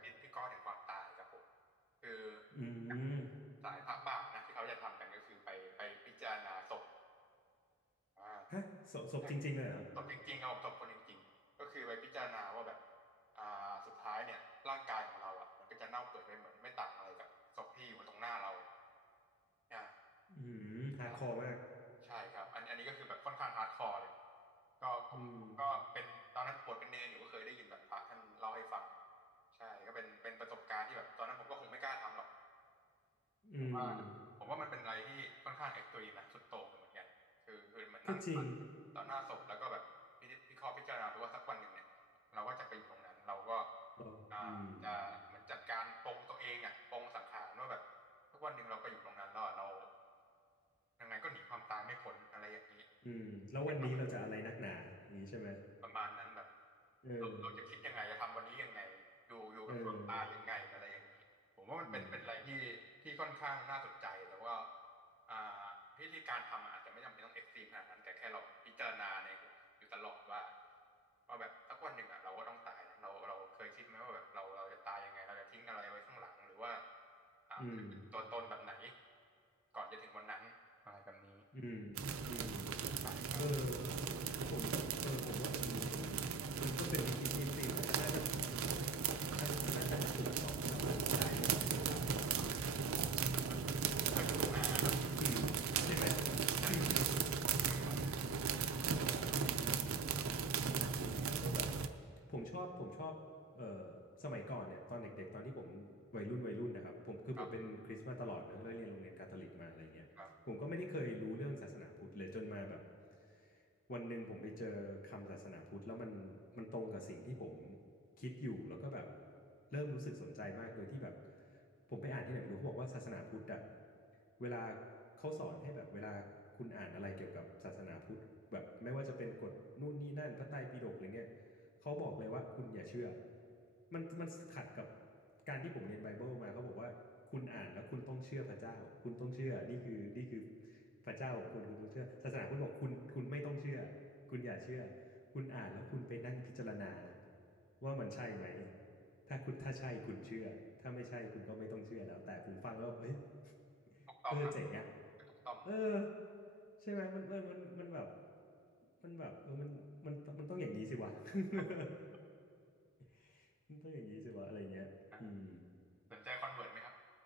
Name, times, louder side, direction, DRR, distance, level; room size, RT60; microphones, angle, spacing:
voice 1, 0.0-1.4 2.0-2.4 3.6-6.9 8.2-8.5 9.2-9.3 10.0-11.2 11.6-12.8 13.3-17.3 17.5-18.6 19.7-19.9 21.0-21.2 22.0-24.1 24.8-25.3 25.6-28.9 29.6-32.3 33.7-34.0 34.4-37.1 37.5-38.4 38.9-39.9 40.2-41.8 42.3-43.7 44.3-47.9 48.3-49.9 51.0-52.9 55.8-56.7 57.2-59.0 59.3-61.1 61.6-64.7 65.3-69.5 69.8-70.5 71.3-76.9 77.5-77.8 78.1-79.0 79.7-80.6 80.9-81.4 83.0-83.4 93.3-93.7 94.1-95.1 96.6-96.8 97.7-98.3 99.3-99.6 107.4-107.5 110.2-110.3 154.2-154.5 155.5-155.7 165.1-165.3 166.1-166.9, right 1 dB, 5° right, 1 dB, 0.4 m, -48 dB
voice 2, 2.5-3.3 8.5-9.9 20.3-21.6 25.1-25.6 33.4-34.1 38.0-38.6 44.0-44.9 53.0-55.6 57.0-57.5 59.7-60.1 61.9-62.1 77.6-78.0 81.5-82.0 82.3-82.7 83.4-83.8 84.5-86.3 86.6-88.6 89.4-92.2 95.2-95.5 95.8-96.3 96.7-97.1 98.3-98.8 99.3-99.9 101.0-101.7 102.3-103.2 103.5-110.1 110.5-112.8 113.9-117.8 118.2-119.1 119.7-121.2 121.9-123.7 124.4-124.8 125.2-126.2 126.6-128.2 128.5-131.3 131.8-133.2 133.9-134.9 135.5-137.0 137.3-143.9 144.3-144.9 145.3-147.1 147.8-148.7 149.3-153.2 154.3-154.8 155.7-156.1 156.8-158.1 159.0-161.9 163.2-164.9 165.2-165.6, left 1 dB, 40° left, 2 dB, 1.0 m, -45 dB
sound 1, 81.9-101.9, right 5 dB, 75° right, 0.5 m, -37 dB
21.0 x 8.6 x 2.7 m, 2.3 s
head